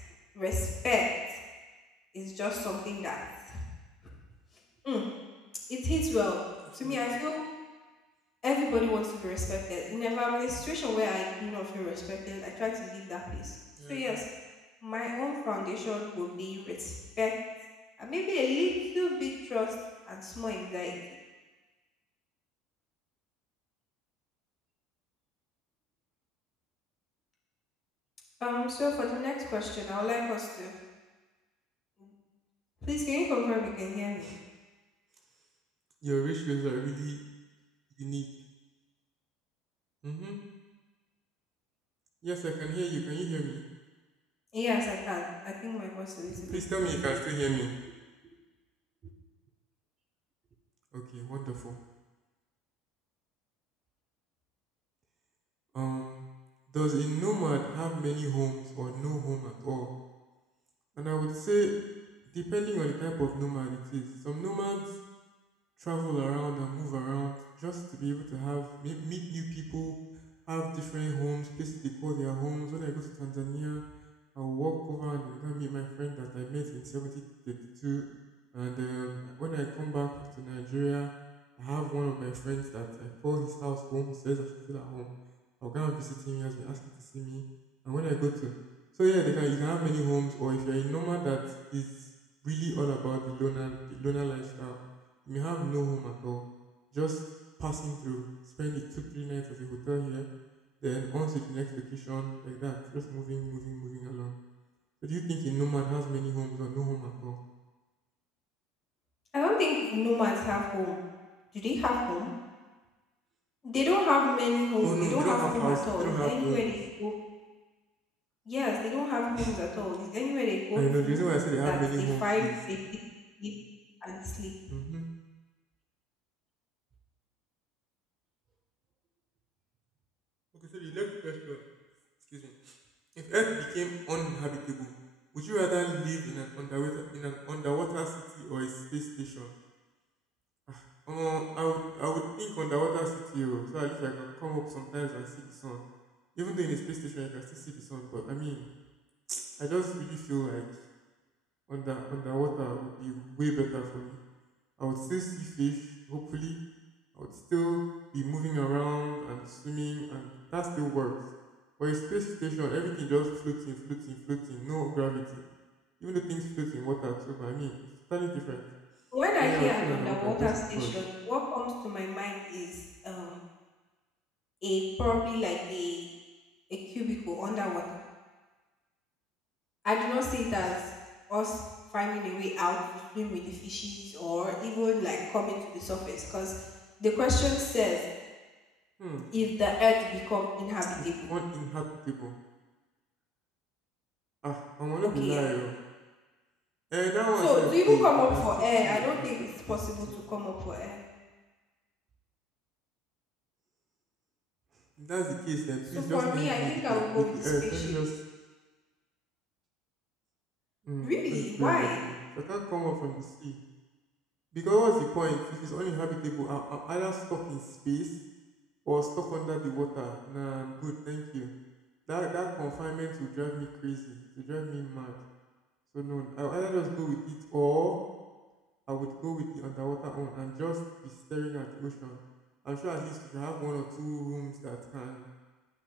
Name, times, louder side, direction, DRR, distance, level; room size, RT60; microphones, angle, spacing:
voice 1, 0.3-1.0 2.1-3.2 3.5-3.6 4.8-5.1 5.7-6.4 6.7-7.4 8.4-13.6 13.9-14.2 14.8-17.3 18.0-19.7 20.1-20.9 28.4-30.7 32.0-32.1 32.8-34.3 44.5-46.5 46.9-47.2 109.3-111.0 111.5-112.3 113.6-117.1 118.5-121.2 121.6-122.8 123.4-123.5 124.0-124.5 169.1-172.8 173.0-173.4 174.6-176.0 176.9-177.8 179.8-180.8 181.3-181.6 181.9-186.5 187.0-188.0 189.3-191.3 195.2-195.4 197.4-199.4 199.7-201.0 206.1-207.9 211.0-212.0, left 3 dB, 35° left, -3 dB, 2.2 m, -30 dB
voice 2, 13.8-14.2 34.2-34.4 36.0-37.2 38.0-38.3 40.0-40.4 42.2-43.6 46.3-47.8 50.9-51.8 55.7-56.2 56.7-59.9 61.0-61.7 62.3-64.9 65.8-69.9 70.5-73.8 74.4-77.2 77.8-78.0 78.5-81.1 81.6-85.1 85.6-86.8 87.1-87.4 87.8-88.5 89.0-91.4 91.7-91.9 92.4-94.8 95.3-96.4 96.9-97.2 97.6-98.3 98.6-100.3 100.8-101.7 101.9-104.3 105.0-107.4 114.8-116.7 119.4-119.6 120.7-122.5 124.7-125.1 130.5-131.6 132.3-132.7 133.2-134.9 135.3-139.5 140.7-145.8 146.4-148.7 149.3-150.6 151.7-154.2 154.8-156.6 157.2-157.8 158.1-161.1 161.8-165.4 166.0-167.8 168.1-168.6 169.4-170.9 173.3-173.4 189.0-189.3 191.3-192.3 194.4-195.8 196.9-199.3 199.7-199.8 200.1-200.2 205.0-208.1 210.8-213.6 214.5-218.1 218.9-221.5 222.1-225.1 225.9-228.0 228.9-232.2 232.6-235.3, right 3 dB, 40° right, 2 dB, 1.0 m, -33 dB
9.9 x 5.9 x 2.4 m, 1.3 s
hypercardioid pair, 70°, 0 cm